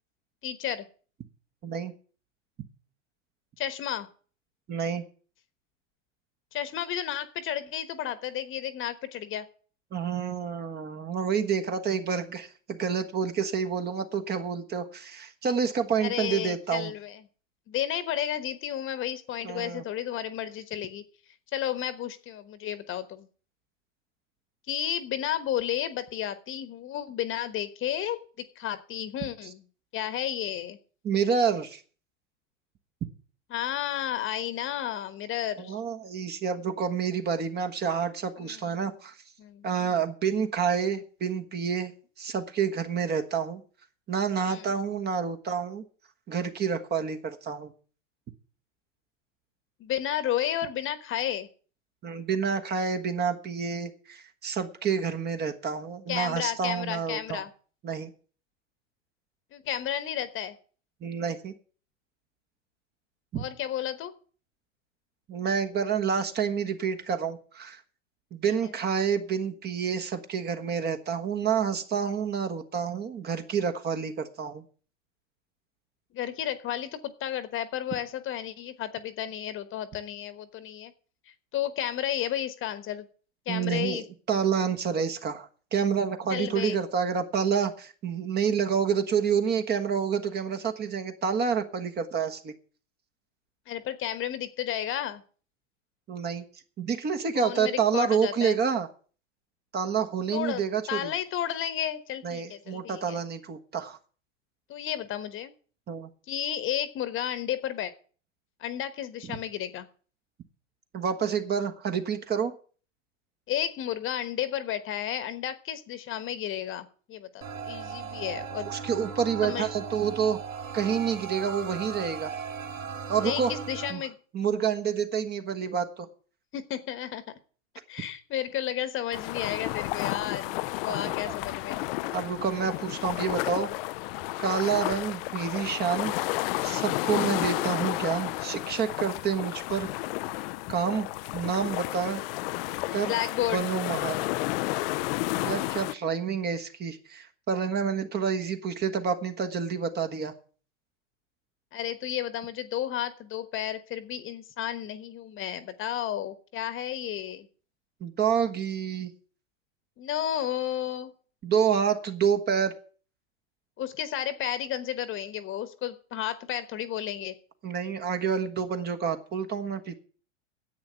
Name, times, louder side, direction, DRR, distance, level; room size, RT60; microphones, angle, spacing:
voice 1, 0.4-0.9 3.6-4.1 6.5-9.5 16.0-17.2 17.7-21.0 21.5-23.3 24.7-29.6 29.9-30.8 33.5-35.8 38.4-38.7 39.4-39.9 44.5-44.7 49.8-51.5 56.1-57.5 59.5-60.6 63.3-64.1 68.4-68.5 76.1-80.9 81.5-83.1 83.5-84.0 86.3-86.8 93.7-95.2 97.3-98.6 100.3-100.6 100.9-103.2 104.7-105.5 106.3-107.9 108.6-109.9 113.5-118.7 119.4-119.7 123.2-124.2 126.5-127.3 127.9-131.8 134.9-135.0 137.1-137.3 143.0-143.7 151.7-157.5 160.0-161.1 163.8-167.3, left 11 dB, 30° left, 13 dB, 1.3 m, -32 dB
voice 2, 4.7-5.0 9.9-16.9 19.4-19.8 31.0-31.8 35.6-39.2 39.6-41.9 42.2-43.6 44.1-45.8 46.3-47.7 52.0-57.4 57.8-58.1 61.0-61.5 63.3-63.4 65.3-67.8 68.3-74.6 83.5-84.0 84.3-92.5 96.1-96.4 96.8-98.9 99.7-101.1 102.2-104.0 105.9-106.1 109.3-109.4 110.9-112.5 118.7-120.4 120.7-122.3 123.1-123.5 123.9-124.0 124.3-126.1 132.1-133.7 134.4-136.2 136.6-139.9 140.7-141.1 141.3-142.2 142.9-143.1 143.5-144.3 145.3-150.3 158.0-159.1 161.4-162.7 167.6-170.0, right 7 dB, 25° right, 7 dB, 1.4 m, -28 dB
sound 1, 117.4-123.9, right 7 dB, 90° right, 1.6 m, -37 dB
sound 2, 129.1-145.9, left 20 dB, 50° left, 0.5 m, -32 dB
10.5 x 8.3 x 9.0 m, 0.42 s
hypercardioid pair, 110°, 39 cm